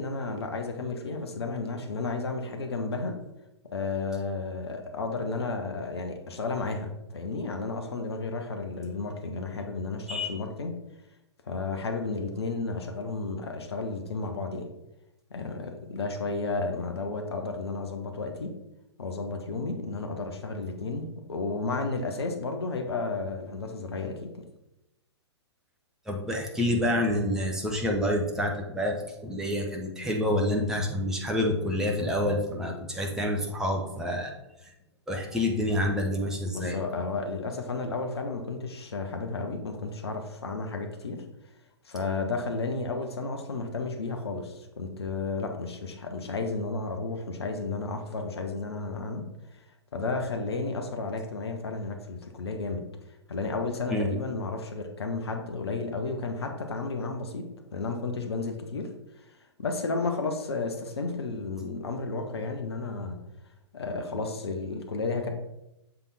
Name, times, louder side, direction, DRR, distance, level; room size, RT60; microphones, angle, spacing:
voice 1, 0.0-3.2 3.7-10.7 11.4-14.7 15.3-18.5 19.0-24.4 36.5-41.2 41.8-49.3 49.9-52.8 53.3-58.9 59.6-63.2 63.7-65.3, left 3 dB, 65° left, 4 dB, 1.0 m, -32 dB
voice 2, 26.1-29.0 29.2-34.3 35.1-36.8 53.9-54.1, left 1 dB, 5° right, 1 dB, 0.8 m, -28 dB
7.9 x 3.6 x 4.1 m, 0.91 s
figure-of-eight pair, 115°, 14 cm